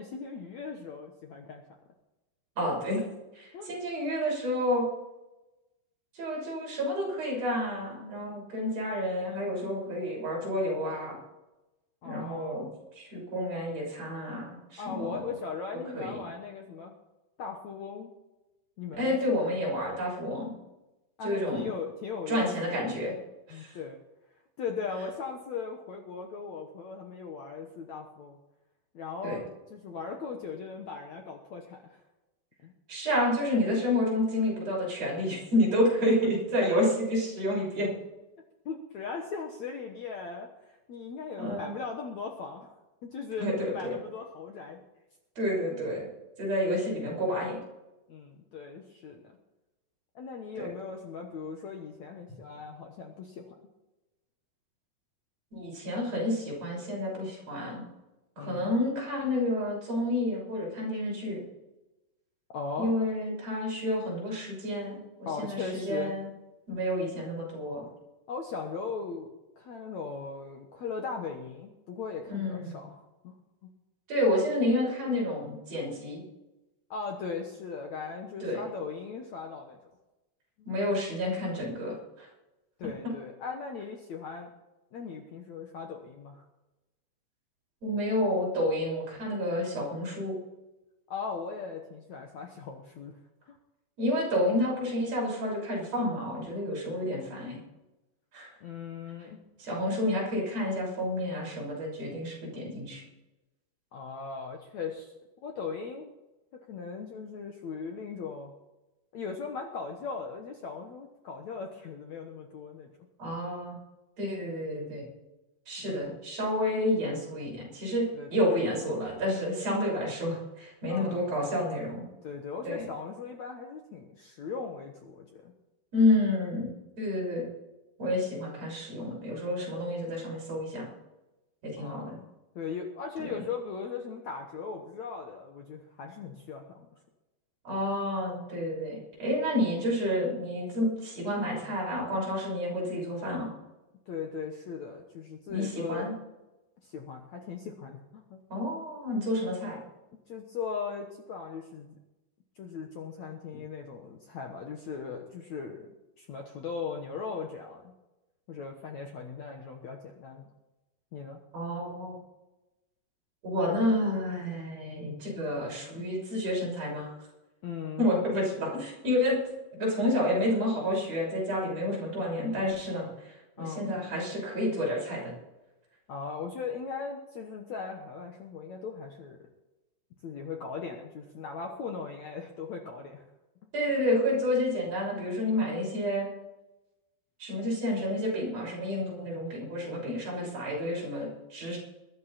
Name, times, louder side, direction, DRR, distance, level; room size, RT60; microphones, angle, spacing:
voice 1, 0.0-1.6 3.5-3.7 12.0-12.7 14.8-16.9 17.4-18.1 18.8-19.2 21.2-22.5 23.5-24.0 24.6-28.4 28.9-32.0 32.6-32.7 36.6-36.7 38.6-44.8 48.1-49.4 50.1-53.6 58.4-58.7 62.5-62.9 65.2-66.2 68.3-73.4 73.6-73.7 76.9-79.8 80.6-80.7 82.8-84.5 84.9-86.4 91.1-93.1 93.5-93.6 98.6-99.4 99.9-100.0 103.9-105.1 105.4-106.1 106.5-108.5 109.1-112.9 115.8-116.1 118.1-118.5 120.9-121.3 122.2-125.5 131.8-136.9 144.1-146.1 146.8-148.4 150.1-152.0 152.5-155.9 156.2-157.9 158.5-160.4 161.1-161.4 167.6-168.1 173.6-173.9 176.1-179.4 180.2-183.2, left 5 dB, 70° left, 3 dB, 1.7 m, -39 dB
voice 2, 2.6-3.0 3.4-4.9 6.1-11.2 12.0-12.7 13.0-15.2 15.9-16.2 19.0-20.5 21.2-21.7 22.3-23.1 23.5-23.8 29.2-29.4 32.9-37.9 41.4-41.7 43.4-44.0 45.4-46.1 46.4-47.6 50.6-50.7 55.5-57.8 58.4-61.4 62.8-66.3 66.7-67.9 72.3-72.7 74.1-76.2 78.4-78.6 80.7-82.3 87.8-90.4 94.0-97.6 98.3-98.5 99.6-103.0 113.2-113.8 114.2-115.0 115.7-122.0 122.6-122.9 125.9-126.7 127.0-127.5 128.0-130.9 131.6-132.1 133.2-133.4 137.6-143.5 145.5-146.1 148.5-149.8 161.5-162.2 163.4-167.1 168.0-169.4 169.8-175.4 183.7-186.3 187.4-191.8, left 1 dB, 35° right, -4 dB, 7.3 m, -30 dB
21.5 x 11.0 x 4.2 m, 1.0 s
omnidirectional pair, 5.0 m